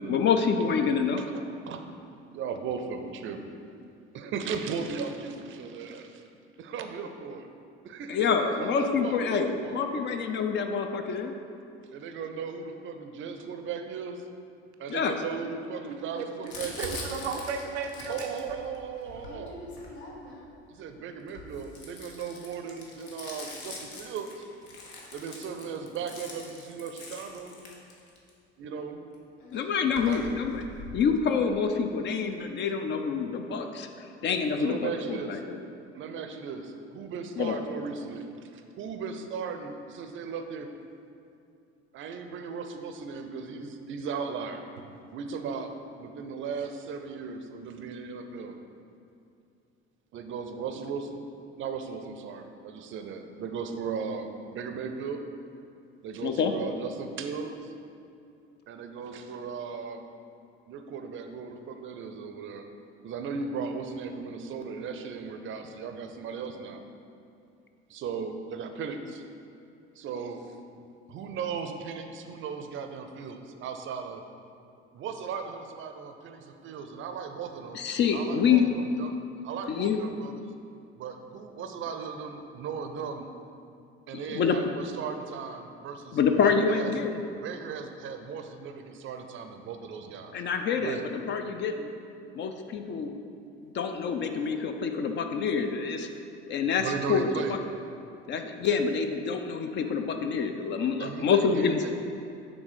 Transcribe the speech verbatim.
But most people ain't gonna know. Y'all both fucking tripping. Both y'all Yo, most people, hey, most people ain't even know who that motherfucker is. And they gonna know who the fucking Jets quarterback is? And yeah. They gonna know who the fucking Falcons quarterback is? You said Baker Mayfield. They gonna know more than, than uh, Justin Fields. They've been serving as backup ever since he left Chicago. You know. Nobody know who. Nobody. You poll most people, they ain't. They don't know who the Bucks. They ain't gonna know who the Bucks are like. Let me ask you this: who been starting more recently? Who been starting since they left there? I ain't bringing Russell Wilson in because he's he's an outlier. We talk about within the last seven years of them being in the N F L. That goes for Russell Wilson. Not Russell Wilson. I'm sorry, I just said that. That goes for uh, Baker Mayfield. That goes okay. for uh, Justin Fields. And it goes for uh, your quarterback, whoever the fuck that is over there. Because I know you brought what's his name from Minnesota, and that shit didn't work out, so y'all got somebody else now. So, they got Penix. So, who knows Penix, who knows goddamn Fields outside of, what's the likelihood of somebody knowing Penix and Fields? And I like both of them. See, I like we, both of them. I like both you, of them brothers, but who, what's the likelihood of them knowing them, and they ain't having a starting time versus, but the part you ain't getting, Baker has had more significant starting time than both of those guys. And I hear that, but the part you get, most people don't know Baker Mayfield played for the Buccaneers. It's, and that's cool. That, yeah, but they don't know he played for the Buccaneers. Most of them didn't say.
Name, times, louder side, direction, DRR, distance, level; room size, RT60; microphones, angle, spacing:
voice 1, 0.1-1.2 8.1-11.3 14.9-15.2 29.5-30.6 30.9-35.6 37.4-37.6 56.2-56.5 77.7-78.7 79.7-80.0 84.1-84.6 86.1-87.2 90.3-91.9 92.3-93.2 93.7-96.1 96.5-97.6 98.3-101.8, left 6 dB, 35° left, 6 dB, 0.4 m, -27 dB
voice 2, 1.2-1.8 2.3-3.5 4.1-6.2 6.6-7.5 7.8-8.3 8.6-9.8 11.9-14.2 14.8-17.0 18.1-19.5 20.7-24.4 25.1-27.6 28.6-29.1 30.1-30.3 34.6-35.4 35.9-40.7 41.9-44.6 45.1-45.7 46.0-48.6 50.1-51.3 51.6-55.2 56.0-57.7 58.7-60.1 60.7-62.7 63.0-66.8 67.9-69.2 70.0-70.6 71.1-74.2 74.9-77.8 78.1-79.1 79.4-80.5 81.0-83.3 84.1-86.9 87.3-90.3 90.8-91.1 96.8-97.6 101.0-101.9, right 5 dB, 35° right, 6 dB, 0.6 m, -37 dB
voice 3, 15.9-18.4, right 5 dB, 80° right, 4 dB, 0.5 m, -35 dB
Crumpling crinkling, 16.5-20.5 21.2-28.3 29.1-29.2 29.4-31.0, left 2 dB, 65° left, 1.1 m, -43 dB
6.1 x 3.6 x 5.0 m, 2.6 s
figure-of-eight pair, 60°, 33 cm